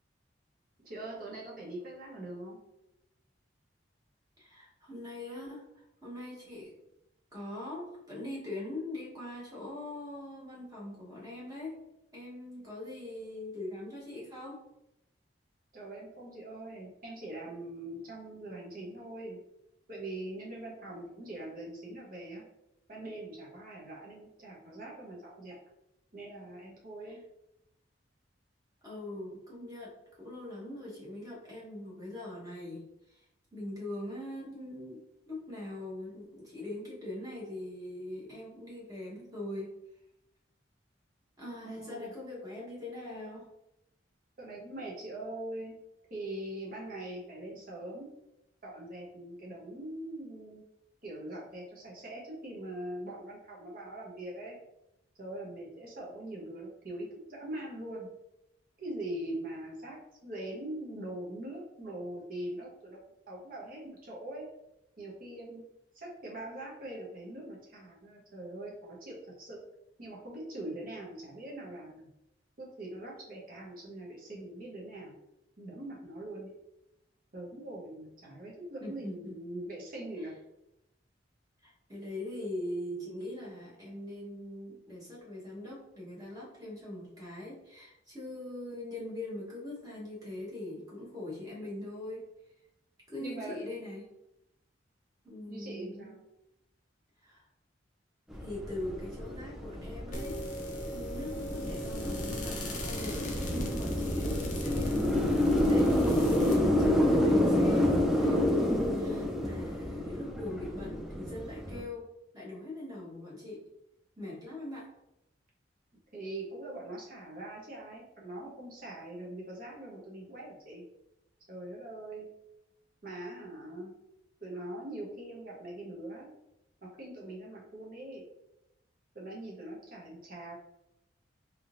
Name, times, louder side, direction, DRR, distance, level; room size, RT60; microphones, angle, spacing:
voice 1, 0.8-2.6 15.7-19.4 19.9-22.4 22.9-25.6 26.1-27.2 41.6-42.1 44.4-45.7 46.1-48.1 48.6-50.6 51.0-54.6 55.2-58.1 58.8-63.0 63.3-64.5 65.0-65.6 65.9-69.6 70.0-72.1 72.6-75.2 75.6-76.5 77.3-80.3 93.2-93.6 95.5-96.2 116.1-120.8 121.5-122.3 123.0-123.9 124.4-126.3 126.8-128.3 129.1-130.5, right 1 dB, 50° right, -3 dB, 0.9 m, -42 dB
voice 2, 4.4-6.8 7.3-11.8 12.1-14.6 27.1-27.2 28.8-33.2 33.5-39.7 41.4-43.5 78.8-79.3 81.6-92.3 93.1-94.1 95.2-96.1 97.2-97.4 98.4-100.4 100.9-113.6 114.2-114.9, left 1 dB, 20° right, -6 dB, 1.1 m, -41 dB
sound 1, 98.3-111.8, left 1 dB, ahead, 0.3 m, -29 dB
sound 2, 100.1-106.6, equal, 40° left, 0.6 m, -40 dB
3.5 x 2.9 x 2.5 m, 0.87 s
head